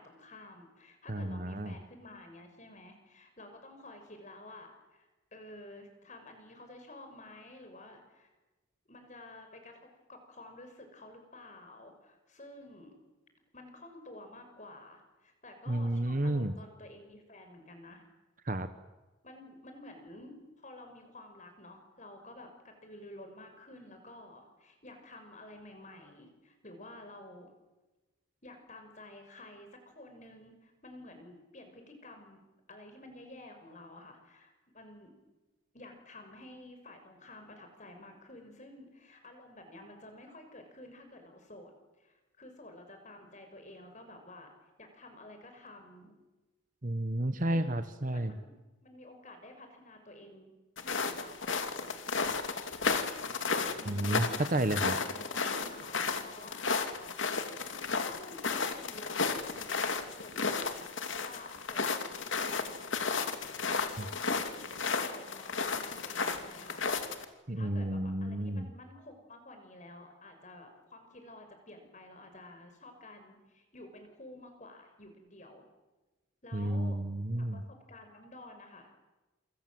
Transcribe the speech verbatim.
ตรงข้าม ถ้าอืเกิดเรามีแฟนม ขึ้นมา อย่างเงี้ย ใช่ไหม เราก็ต้องคอยคิดแล้วว่า เออ ทำอันนี้เขาจะชอบไหม หรือว่ามันจะไปกระทบกับความรู้สึกเขาหรือเปล่า ซึ่งมันคล่องตัวมากกว่า แต่กอื็ชอบอารมณ์ตอม นตัวเองมีแฟนเหมือนกันนะ ครับ มัน มันเหมือนพอเรามีความรักเนาะ เราก็แบบกระตือรือร้นมากขึ้น แล้วก็อยากทำอะไรใหม่ ๆ หรือว่าเราอยากตามใจใครสักคนหนึ่ง มันเหมือนเปลี่ยนพฤติกรรมอะไรที่มันแย่ ๆ ของเราอะค่ะ มันอยากทำให้ฝ่ายตรงข้ามประทับใจมากขึ้น ซึ่งอารมณ์แบบเนี้ยมันจะไม่ค่อยเกิดขึ้นถ้าเกิดเราโสด คือโสดเราจะตามใจตัวเอง แล้วก็แบบว่าอยากทำอะไรก็ทอืม ใช่ำ ซึ่งครับ ใช่ มัน มันมีโอกาสได้พัฒนาตัวเองมากกว่า อืม เข้าใจเลยครับ อืม อืถ้าเกิดว่าแบบอะไรที่มันม มั่นคงมากกว่านี้แล้ว อาจจะ ความคิดเราอาจจะเปลี่ยนไป เราอาจจะชอบการอยู่เป็นคู่มากกว่าอยู่เป็นเดี่ยว แลอื้วจากประสม บการณ์น้องดอนน่ะค่ะ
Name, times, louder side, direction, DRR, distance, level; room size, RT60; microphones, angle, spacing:
voice 1, 0.0-8.3 8.9-13.0 13.5-18.1 19.2-20.4 20.6-27.5 28.4-35.1 35.7-41.7 42.0-46.1 47.5-47.8 48.1-48.5 48.8-50.5 50.8-52.0 53.8-56.8 58.1-59.9 60.2-61.9 62.3-63.0 63.6-66.8 67.6-75.6 76.4-77.0 77.4-78.9, left 1 dB, 40° left, 6 dB, 6.2 m, -51 dB
voice 2, 1.1-1.7 15.7-16.5 18.5-18.7 46.8-48.3 53.9-55.0 67.5-68.7 76.5-77.6, right 1 dB, 40° right, 10 dB, 1.2 m, -31 dB
sound 1, 50.8-67.2, left 4 dB, 75° left, 2.6 m, -34 dB
28.0 x 25.5 x 7.9 m, 1.1 s
head